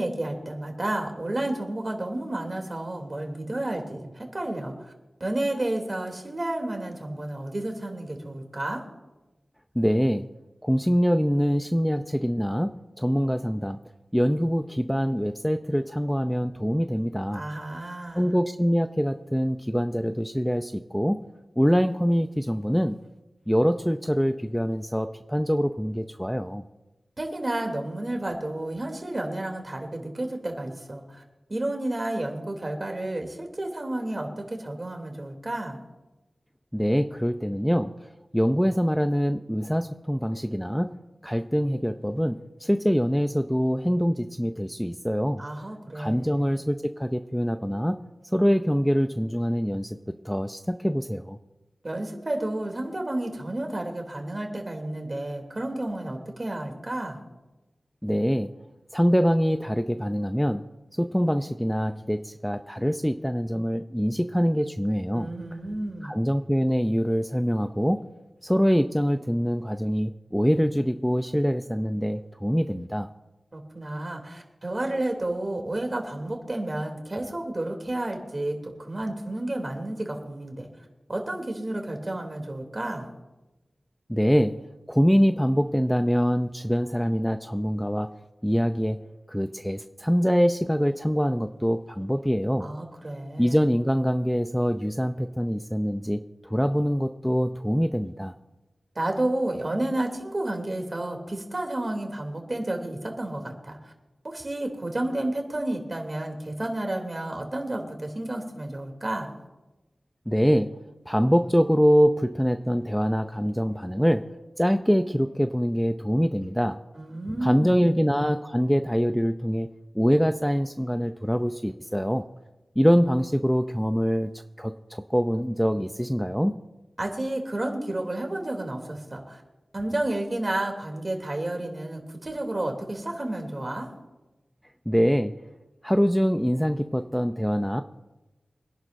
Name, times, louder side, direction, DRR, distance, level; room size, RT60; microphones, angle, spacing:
voice 1, 0.0-4.9 5.2-8.8 17.3-18.3 27.2-31.2 31.5-35.8 45.4-46.6 51.8-57.2 65.1-66.2 73.5-80.7 81.1-83.1 92.6-93.6 98.9-103.8 104.2-109.3 116.9-118.0 127.0-129.4 129.7-133.9, right 1 dB, 40° right, 2 dB, 2.9 m, -31 dB
voice 2, 9.8-10.2 10.6-13.8 14.1-17.5 18.2-21.2 21.6-23.0 23.5-26.6 36.7-37.9 38.3-40.9 41.2-45.4 45.9-48.0 48.3-51.4 58.0-58.5 58.9-60.6 61.0-65.3 66.0-68.0 68.4-73.1 84.1-84.6 84.9-88.1 88.4-89.0 89.3-92.7 93.4-98.3 110.3-110.7 111.1-114.3 114.6-116.8 117.4-119.7 119.9-122.2 122.8-126.6 134.9-135.3 135.8-137.8, equal, ahead, 8 dB, 0.5 m, -24 dB
25.5 x 11.0 x 2.6 m, 1.1 s
wide cardioid pair, 75°, 0 cm